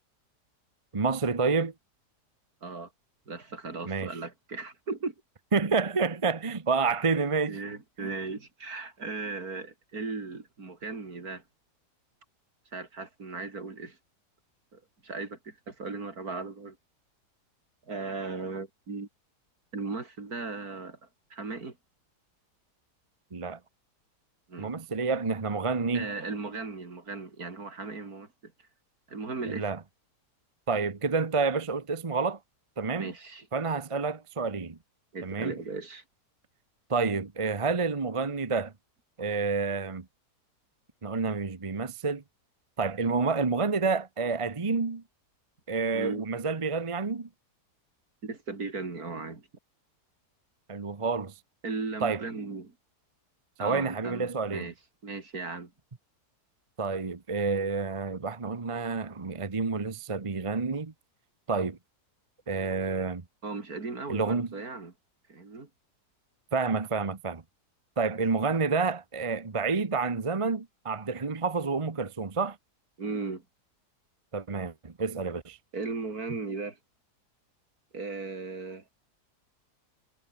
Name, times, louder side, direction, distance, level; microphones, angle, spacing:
voice 1, 0.9-1.7 3.9-4.1 5.5-7.6 8.0-8.1 23.3-23.6 24.6-26.1 29.5-29.8 30.7-32.4 32.8-33.1 33.5-34.8 35.2-35.5 36.9-38.7 39.2-40.1 41.0-42.2 42.8-45.0 45.7-47.3 50.7-51.3 52.0-52.2 53.6-54.7 56.8-60.9 61.5-61.8 62.5-63.2 64.1-64.5 66.5-67.4 68.0-72.6 74.3-75.6, right 4 dB, 25° right, 0.9 m, -29 dB
voice 2, 3.3-5.1 7.5-11.4 12.7-14.0 14.7-16.8 17.9-19.1 19.7-21.0 21.3-21.8 24.5-24.7 25.9-28.7 29.1-29.7 32.9-33.5 35.1-36.0 45.9-46.2 48.2-49.5 51.6-52.8 53.6-54.7 55.0-55.7 63.4-64.9 65.3-65.7 73.0-73.4 75.7-76.8 77.9-78.8, right 3 dB, 65° right, 3.9 m, -37 dB
omnidirectional pair, 1.7 m